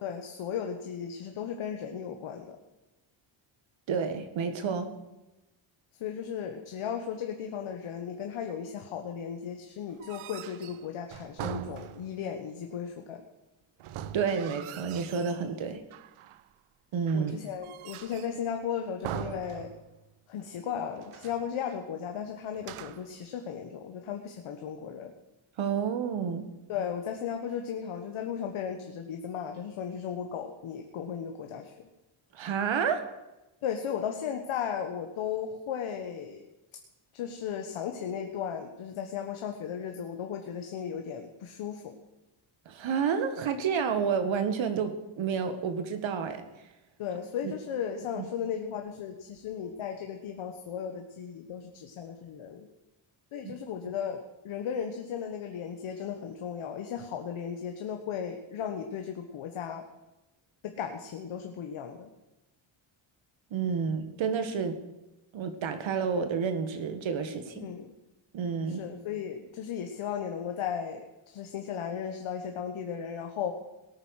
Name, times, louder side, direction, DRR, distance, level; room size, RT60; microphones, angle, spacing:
voice 1, 0.0-2.6 6.0-13.2 17.1-19.7 20.3-25.1 26.7-31.9 33.6-36.4 37.1-42.0 47.0-52.7 53.3-59.8 60.6-62.1 67.6-67.9 68.7-73.5, left 8 dB, 80° left, 4 dB, 1.4 m, -36 dB
voice 2, 3.9-4.9 14.1-15.8 16.9-17.4 25.6-26.5 32.3-33.1 42.6-46.4 47.4-47.5 48.2-48.3 53.4-53.6 63.5-64.8 65.3-67.7 68.3-68.8, right 6 dB, 70° right, 9 dB, 1.7 m, -30 dB
sound 1, 9.9-12.3 13.8-15.5 15.9-16.5 17.1-18.5 19.0-20.1 20.4-20.5 21.0-21.5 22.5-23.2, right 11 dB, 90° right, 0.8 m, -42 dB
18.0 x 8.8 x 6.5 m, 1.0 s
wide cardioid pair, 180°, 49 cm